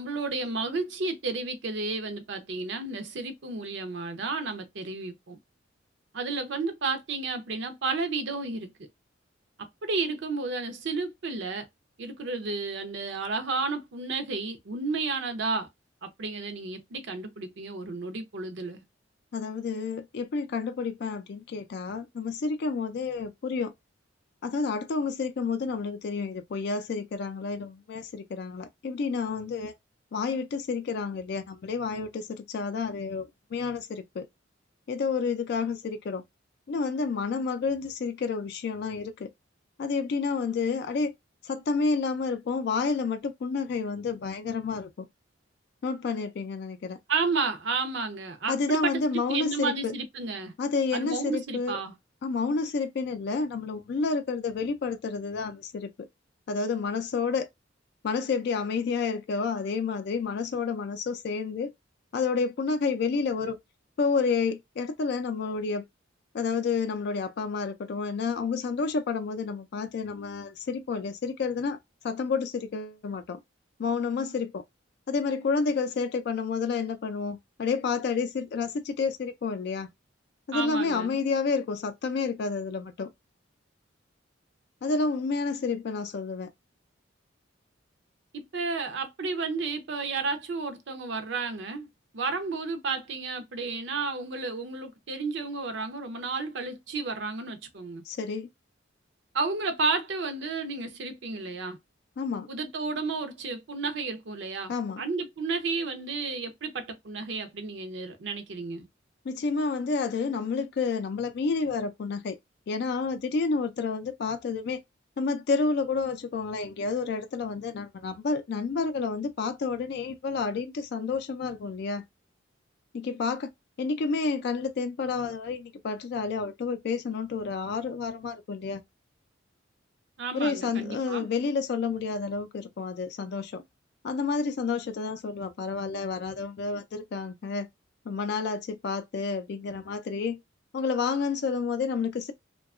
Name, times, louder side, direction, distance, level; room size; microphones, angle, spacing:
voice 1, 0.0-5.4 6.1-8.7 9.8-11.7 12.0-15.7 16.0-18.8 47.1-49.0 49.3-50.5 50.9-51.9 80.5-81.1 88.3-91.9 92.1-98.0 99.3-101.8 102.5-108.9 130.2-131.3, right 4 dB, 65° right, 0.5 m, -32 dB
voice 2, 19.3-23.7 24.4-29.7 30.1-34.3 34.9-36.2 36.7-39.3 39.8-41.1 41.4-45.1 45.8-47.0 48.5-49.9 50.6-51.8 52.2-55.9 56.5-57.5 58.0-61.7 62.1-63.6 64.0-65.8 66.3-71.8 72.0-73.4 73.8-74.6 75.1-79.9 80.5-83.1 84.8-86.5 98.1-98.5 102.2-102.5 104.7-105.1 109.3-112.4 112.7-114.8 115.2-122.0 122.9-123.5 123.8-128.8 130.3-133.6 134.0-137.7 138.1-140.4 140.7-142.3, left 4 dB, 60° left, 0.3 m, -30 dB
2.7 x 2.2 x 2.3 m
head